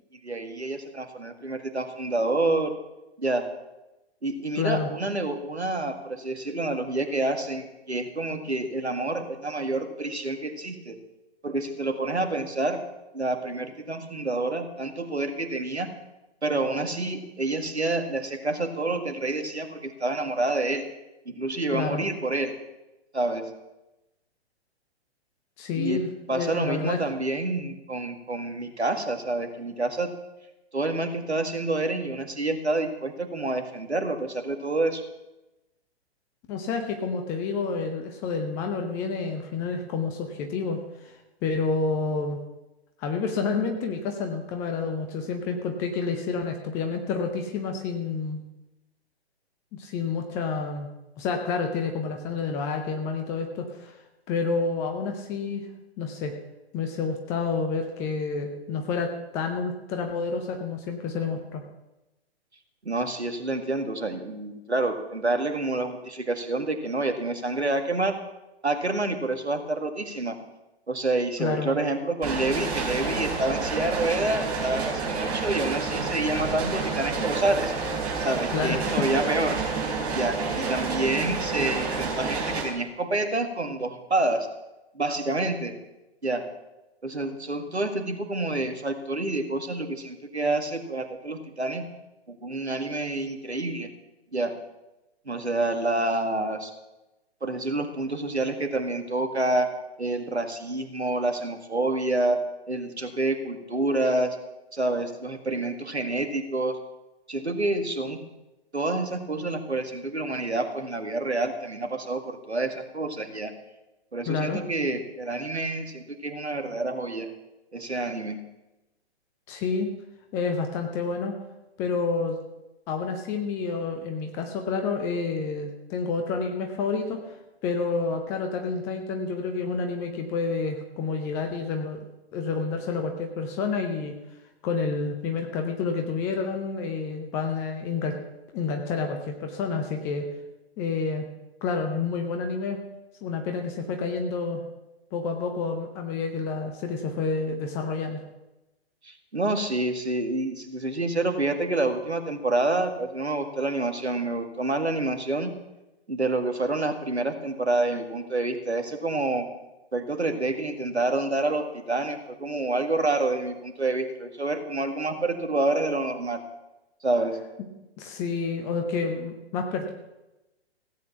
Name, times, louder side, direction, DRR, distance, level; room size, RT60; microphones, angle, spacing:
voice 1, 0.2-2.8 3.2-3.5 4.2-11.0 11.4-12.8 13.1-15.9 16.4-20.9 21.3-22.6 23.1-23.5 25.7-26.0 26.3-30.1 30.7-35.0 62.8-68.2 68.6-70.4 70.9-77.7 78.2-79.6 80.1-84.5 84.9-85.8 86.2-86.5 87.0-91.8 92.3-93.9 94.3-94.6 95.3-96.7 97.4-99.7 100.0-104.4 104.7-106.8 107.3-108.3 108.7-113.5 114.1-117.3 117.7-118.4 149.0-155.5 156.1-159.5 159.9-166.4 167.0-167.4, right 2 dB, 80° right, 6 dB, 2.0 m, -28 dB
voice 2, 4.6-4.9 21.7-22.0 25.6-27.0 36.5-41.2 41.4-42.4 43.0-48.4 49.7-50.9 51.2-54.0 54.3-55.7 56.0-56.4 56.7-61.6 71.4-71.7 78.5-79.0 114.3-114.6 119.5-119.9 120.3-121.3 121.8-122.4 122.9-127.4 127.6-132.0 132.3-134.2 134.6-138.2 138.5-140.3 140.8-141.3 141.6-142.8 143.2-144.6 145.1-148.2 168.0-169.9, left 4 dB, 10° left, 4 dB, 0.4 m, -29 dB
Gentle rain on metal roof, 72.2-82.6, right 4 dB, 35° right, 4.2 m, -29 dB
16.0 x 8.2 x 7.1 m, 0.99 s
figure-of-eight pair, 120°, 33 cm